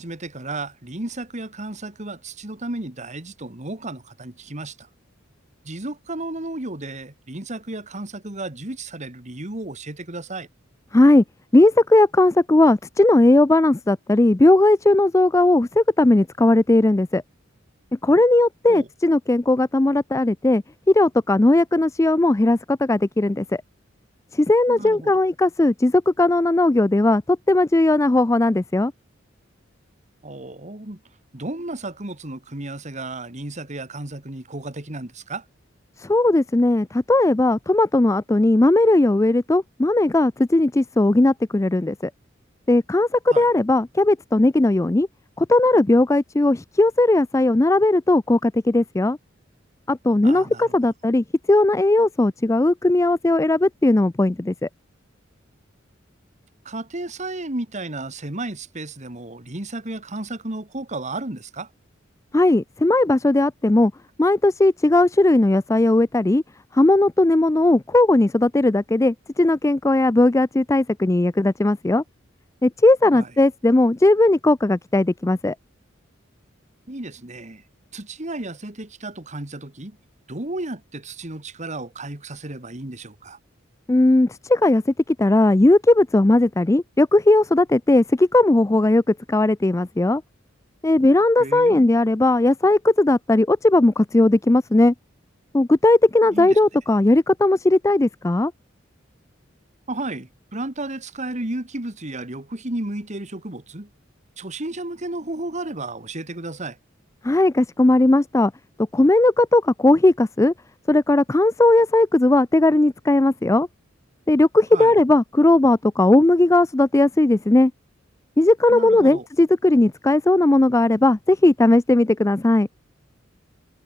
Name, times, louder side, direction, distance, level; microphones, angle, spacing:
voice 1, 0.0-4.9 5.6-10.5 18.7-18.9 24.7-25.1 30.2-31.0 31.3-35.4 43.3-43.5 50.2-50.7 56.6-61.7 73.1-73.3 76.9-77.6 77.9-80.0 80.3-83.4 91.4-91.9 96.3-96.6 99.9-103.9 104.4-106.8 114.7-114.9 118.7-119.3, right 2 dB, 40° right, 2.4 m, -33 dB
voice 2, 10.9-11.2 11.5-17.2 18.0-23.4 24.3-28.9 36.0-41.9 42.7-43.1 43.4-45.1 45.4-49.2 49.9-54.7 62.3-63.9 64.2-66.4 66.7-72.0 72.6-75.5 83.9-84.8 85.1-89.0 89.3-90.2 90.8-94.9 95.5-98.5 107.2-108.5 108.9-110.5 110.9-113.7 114.3-117.7 118.4-122.7, left 2 dB, 15° left, 0.4 m, -17 dB
head